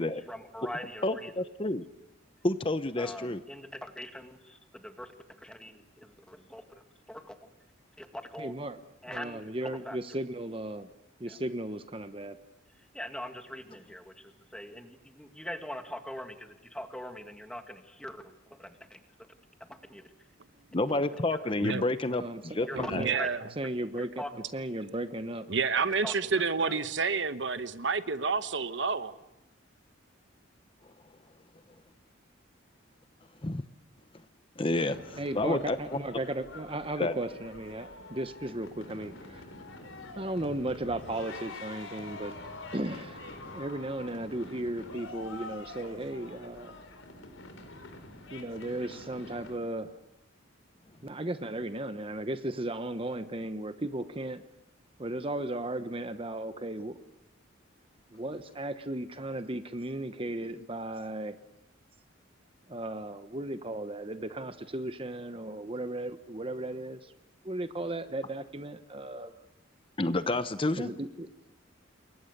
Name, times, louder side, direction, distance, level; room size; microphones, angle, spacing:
voice 1, 0.0-1.3 3.0-5.1 5.4-7.4 8.0-8.5 9.0-10.0 11.3-11.4 12.9-19.3 19.6-20.1 20.9-21.8 22.7-23.3 24.0-24.3 25.7-27.1, equal, 5° left, 2.1 m, -43 dB
voice 2, 1.0-1.8 2.4-3.4 20.7-23.0 33.4-33.6 34.6-35.8 37.0-37.1 70.0-70.9, left 2 dB, 25° left, 0.9 m, -29 dB
voice 3, 8.4-8.8 9.1-10.9 11.2-12.4 22.1-22.4 22.7-23.1 23.6-24.2 24.5-25.5 35.2-39.4 40.2-42.4 42.7-46.8 48.3-50.0 51.0-54.4 55.0-57.0 58.1-61.4 62.7-67.1 67.4-69.3 70.8-71.3, right 1 dB, 25° right, 1.0 m, -36 dB
voice 4, 22.7-23.4 25.5-29.1, right 5 dB, 65° right, 1.1 m, -29 dB
sound 1, 34.7-49.6, left 2 dB, 85° left, 4.1 m, -46 dB
28.0 x 22.5 x 6.8 m
head